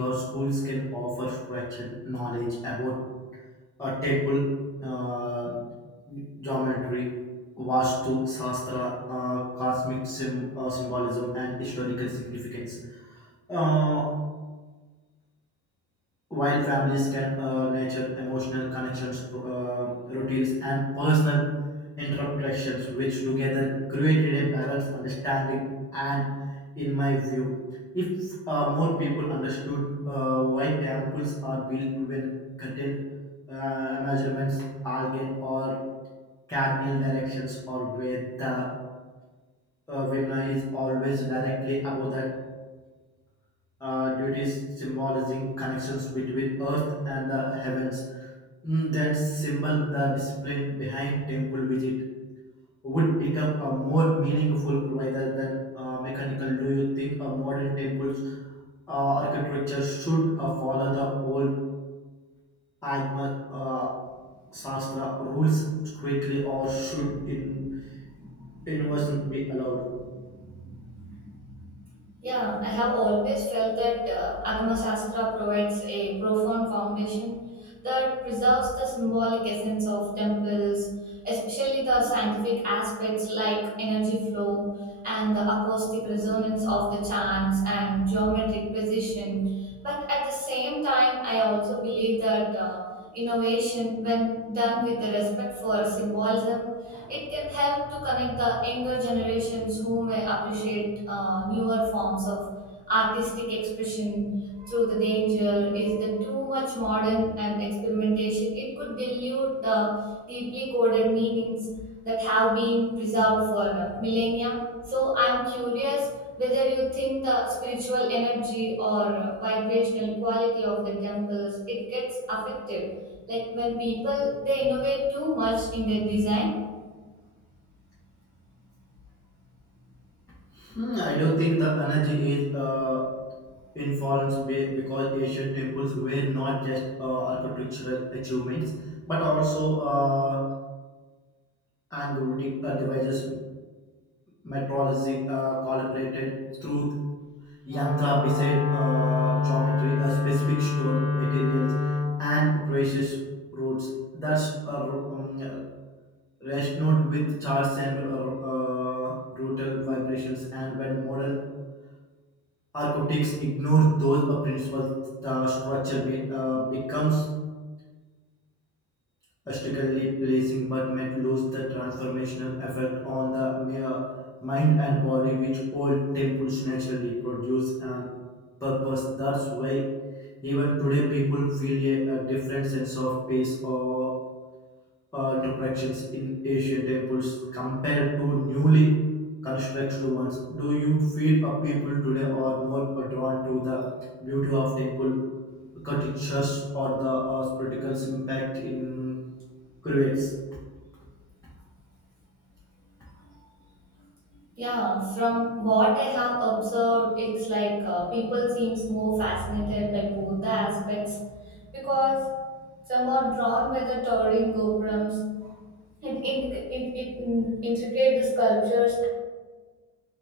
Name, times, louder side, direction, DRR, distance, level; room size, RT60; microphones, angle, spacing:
voice 1, 0.0-3.0 3.8-4.5 4.8-5.6 6.1-7.1 7.6-12.8 13.1-13.2 13.5-14.1 16.3-21.5 22.0-25.6 25.9-27.5 27.9-32.3 32.6-33.0 33.5-35.8 36.5-38.7 39.9-42.3 43.8-48.3 48.6-52.0 52.8-58.4 58.9-61.5 62.8-64.0 64.5-65.6 65.9-67.7 68.7-69.8 130.5-133.1 133.7-138.7 139.1-140.4 141.9-143.3 144.4-146.3 146.6-146.9 147.7-153.2 153.5-153.9 154.1-155.6 156.4-161.4 162.7-164.9 165.2-167.3 169.5-174.1 174.4-178.1 178.6-179.9 180.4-184.2 185.1-189.0 189.4-193.9 194.2-195.2 195.8-199.2 199.8-200.3, equal, 10° left, -9 dB, 0.4 m, -27 dB
voice 2, 72.2-77.4 77.6-80.9 81.2-84.6 85.0-92.8 93.1-102.4 102.9-104.3 104.6-109.9 110.3-111.6 112.0-114.6 114.9-116.1 116.4-122.8 123.3-126.5 204.6-211.2 211.7-212.2 212.9-215.5 216.0-219.0, right 1 dB, 20° right, -8 dB, 1.2 m, -26 dB
Wind instrument woodwind instrument, 147.6-152.1, left 4 dB, 45° left, 1.0 m, -26 dB
3.0 x 2.8 x 2.8 m, 1.4 s
cardioid pair, 175°, 40 cm